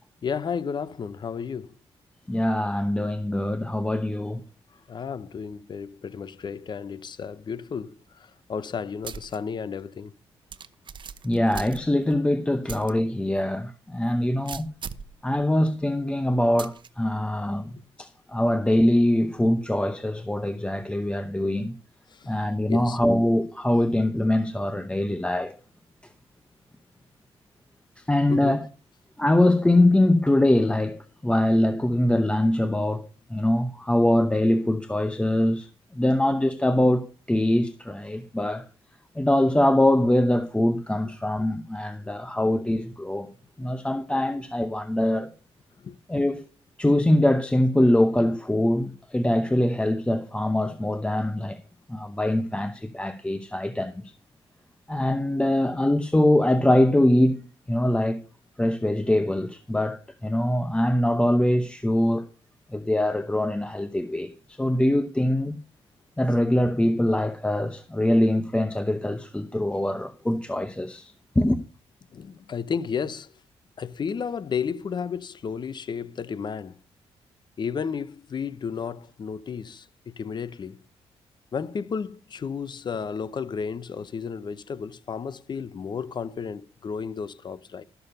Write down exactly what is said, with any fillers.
Yeah, hi, good afternoon. How are you? Yeah, I'm doing good. How about you? I'm doing very pretty much great, and it's uh, beautiful outside. You know, the sunny and everything. Yeah, it's a little bit uh, cloudy here. And you know, I was thinking about uh, our daily food choices, what exactly we are doing, and you know Yes. how how it implements our daily life. And Mm-hmm. uh, I was thinking today, like while uh, cooking the lunch, about you know how our daily food choices, they're not just about taste, right? But it also about where the food comes from and uh, how it is grown. You know, sometimes I wonder if choosing that simple local food, it actually helps that farmers more than like uh, buying fancy packaged items. And uh, also I try to eat you know like fresh vegetables, but you know I'm not always sure if they are grown in a healthy way. So do you think that regular people like us really influence agriculture through our food choices? I think yes. I feel our daily food habits slowly shape the demand, even if we do not notice it immediately. When people choose uh, local grains or seasonal vegetables, farmers feel more confident growing those crops right.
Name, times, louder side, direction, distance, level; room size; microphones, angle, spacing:
voice 1, 0.2-1.7 4.9-10.1 22.1-22.4 22.7-23.0 28.3-28.6 45.8-46.0 72.1-73.3 73.8-76.7 77.6-80.8 81.5-87.8, left 6 dB, 40° left, 0.7 m, -33 dB
voice 2, 2.3-4.4 11.2-14.7 15.2-21.8 22.3-25.5 28.0-28.7 29.2-35.7 35.9-38.7 39.2-43.3 43.6-45.3 46.1-46.4 46.8-51.6 51.9-53.9 54.9-58.2 58.6-62.3 62.7-65.6 66.2-71.6, left 1 dB, 10° left, 0.8 m, -23 dB
sound 1, 9.0-9.4 9.8-9.9 10.5-12.2 12.7-12.9 13.4-13.5 14.5-15.1 16.6-16.9, right 6 dB, 45° right, 0.8 m, -38 dB
12.5 x 6.9 x 5.4 m
cardioid pair, 90°, 11 cm